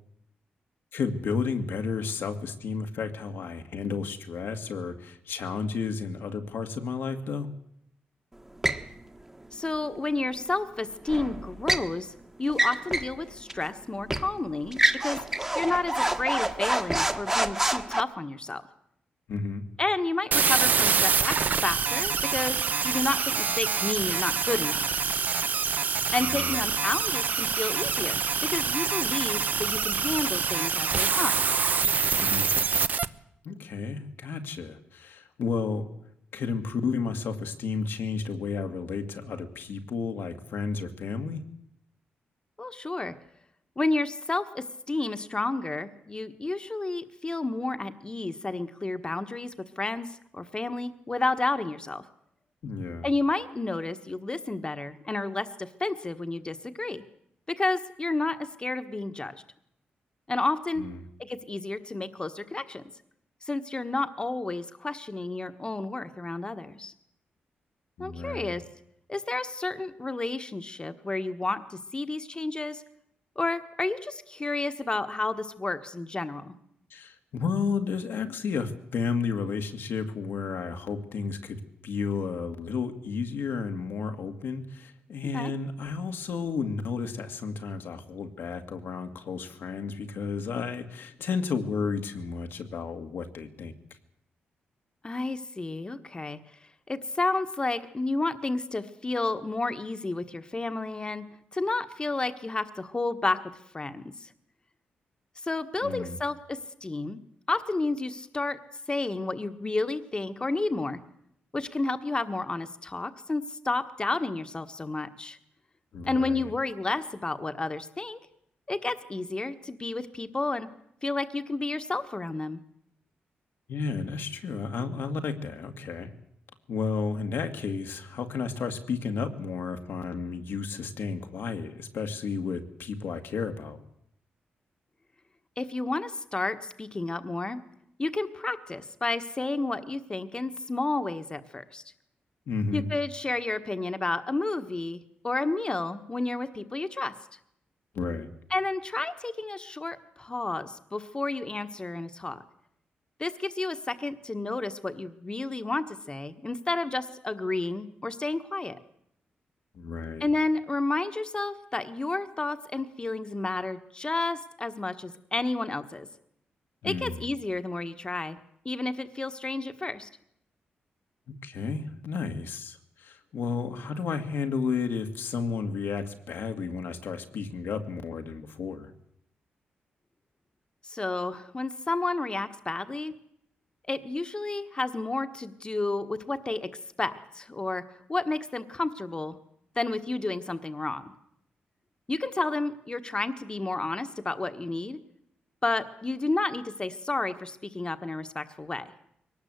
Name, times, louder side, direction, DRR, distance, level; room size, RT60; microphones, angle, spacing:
voice 1, 0.9-7.5 19.3-19.6 26.2-26.7 32.2-32.5 33.4-35.9 36.3-41.4 52.6-53.1 60.8-61.1 68.0-68.5 76.9-93.8 105.8-106.2 115.9-116.5 123.7-126.1 126.7-133.8 142.5-142.9 147.9-148.3 159.7-160.3 166.8-167.2 171.3-178.9, left 5 dB, 85° left, 6 dB, 2.2 m, -32 dB
Squeaky Shoes, 8.6-8.9 11.1-11.9 12.5-13.2 13.5-13.6 14.1-14.3 14.7-18.0, right 1 dB, 10° right, 1.4 m, -27 dB
voice 2, 9.5-12.1 12.4-15.3 15.5-18.6 19.8-21.3 21.6-24.8 26.1-31.5 42.6-43.1 43.8-52.0 53.0-57.0 57.5-59.4 60.3-60.8 61.2-62.8 63.4-66.9 68.0-68.6 69.1-72.8 73.4-76.5 85.3-85.5 95.0-96.6 96.9-101.3 101.5-103.4 103.7-104.3 105.4-107.2 107.5-108.6 108.9-111.0 111.5-115.4 116.1-118.2 118.7-120.7 121.0-122.6 135.6-137.6 138.0-141.8 142.7-147.1 148.5-152.4 153.2-158.8 160.2-166.1 166.8-168.4 168.6-170.1 180.8-183.1 183.9-186.7 187.0-187.8 188.1-189.4 189.7-191.1 192.1-195.0 195.6-198.9, left 3 dB, 25° left, 9 dB, 1.4 m, -31 dB
sound 1, 20.3-33.0, right 6 dB, 50° right, 0.9 m, -26 dB
23.0 x 19.0 x 8.0 m, 0.74 s
cardioid pair, 95°, 4 cm